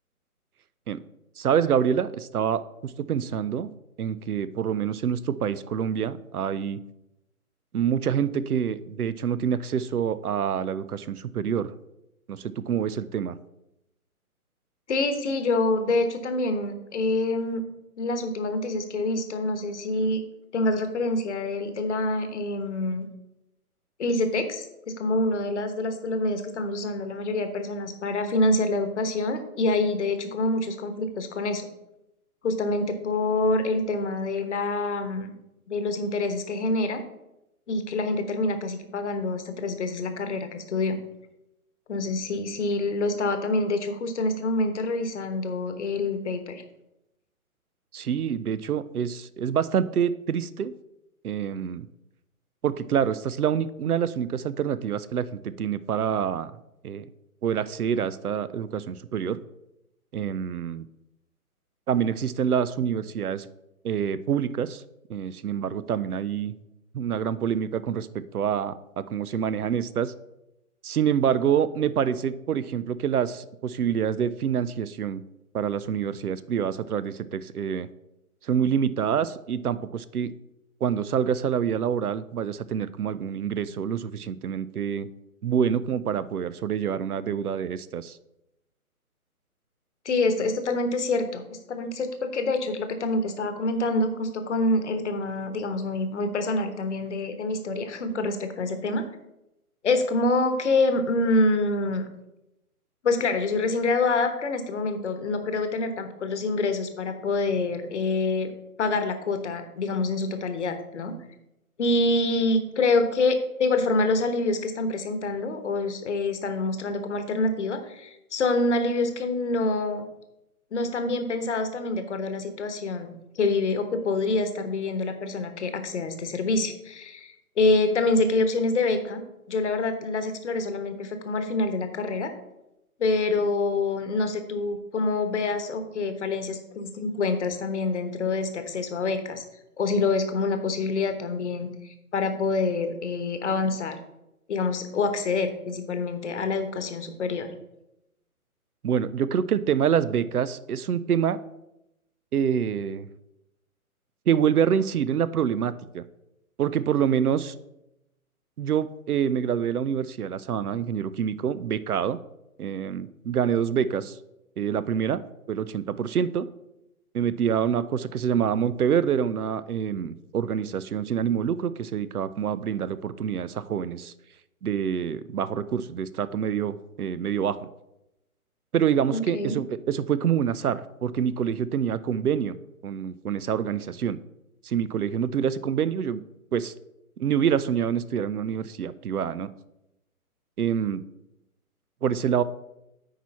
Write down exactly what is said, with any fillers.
Em, ¿sabes, Gabriela? Estaba justo pensando en que por lo menos en nuestro país, Colombia, hay mucha gente que de hecho no tiene acceso a la educación superior. No sé tú cómo ves el tema. Sí, sí, yo de hecho también em, las últimas noticias que he visto, no sé si tengas referencia del- de, la em, el ICETEX, que es como uno de las, de las de los medios que estamos usando la mayoría de personas para financiar la educación, y hay de hecho como muchos conflictos con eso, justamente por el tema de la mm, de los intereses que genera y que la gente termina casi que pagando hasta tres veces la carrera que estudió. Entonces sí, sí lo estaba también, de hecho, justo en este momento revisando el paper. Sí, de hecho es, es bastante triste, em, porque claro, esta es la uni- una de las únicas alternativas que la gente tiene para eh, poder acceder a esta educación superior. Em, También existen las universidades eh, públicas. Eh, sin embargo, también hay una gran polémica con respecto a, a cómo se manejan estas. Sin embargo, me parece, por ejemplo, que las posibilidades de financiación para las universidades privadas a través de CETEX eh, son muy limitadas, y tampoco es que cuando salgas a la vida laboral vayas a tener como algún ingreso lo suficientemente bueno como para poder sobrellevar una deuda de estas. Sí, esto es totalmente cierto, es totalmente cierto porque de hecho es lo que también te estaba comentando justo con el tema, digamos, muy, muy personal también de, de mi historia con respecto a ese tema. Es como que, mm, pues claro, yo soy recién graduada, pero en este momento no creo tener tampoco los ingresos para poder eh, pagar la cuota, digamos, en su totalidad, ¿no? Y creo que de igual forma los alivios que están presentando o es- eh, están mostrando como alternativa son alivios que no, no están bien pensados también de acuerdo a la situación que vive o que podría estar viviendo la persona que acceda a este servicio. Eh, también sé que hay opciones de beca. Yo la verdad las exploré solamente fue como al final de la carrera, pero no sé tú cómo veas o qué falencias pues, te encuentras también dentro de este acceso a becas, o si lo ves como una posibilidad también para poder eh, avanzar, digamos, o acceder principalmente a la educación superior. Bueno, yo creo que el tema de las becas es un tema eh, que vuelve a reincidir en la problemática, porque por lo menos yo eh, me gradué de la Universidad de La Sabana, ingeniero químico, becado. Em, gané dos becas. Eh, la primera fue el ochenta por ciento. Me metí a una cosa que se llamaba Monteverde, era una em, organización sin ánimo de lucro que se dedicaba como a brindarle oportunidades a jóvenes de bajos recursos, de estrato medio, eh, medio bajo. Pero digamos que Okay. eso, e, eso fue como un azar, porque mi colegio tenía convenio con, con esa organización. Si mi colegio no tuviera ese convenio, yo pues ni hubiera soñado en estudiar en una universidad privada, ¿no? Em, por ese lado.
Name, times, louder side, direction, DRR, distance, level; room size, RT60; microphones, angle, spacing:
voice 1, 1.4-3.7 4.0-6.8 7.7-11.7 12.3-13.4 47.9-50.7 51.2-51.9 52.6-56.5 56.8-57.0 57.4-59.4 60.1-60.9 61.9-63.5 63.8-64.8 65.1-66.5 66.9-70.1 70.8-75.2 75.5-77.9 78.4-80.3 80.8-85.1 85.4-88.2 148.8-151.4 152.3-153.1 154.3-156.0 156.6-157.5 158.6-162.2 162.6-164.2 164.6-166.5 167.1-174.1 174.6-177.7 178.7-182.6 182.8-184.2 184.6-186.2 186.5-186.7 187.2-189.5 190.6-191.0 192.0-192.4, right 8 dB, 80° right, 16 dB, 0.6 m, -26 dB
voice 2, 14.9-17.6 18.0-20.2 20.5-23.1 24.0-31.6 32.4-35.3 35.7-37.0 37.7-41.0 41.9-46.6 90.0-91.4 91.7-99.0 99.8-102.1 103.0-108.5 108.8-111.1 111.8-120.1 120.7-123.1 123.3-129.2 129.5-132.3 133.0-139.4 139.8-144.0 144.5-147.5 179.1-179.6, left 2 dB, 50° left, 8 dB, 1.1 m, -26 dB
9.0 x 4.7 x 4.1 m, 0.88 s
figure-of-eight pair, 145°, 44 cm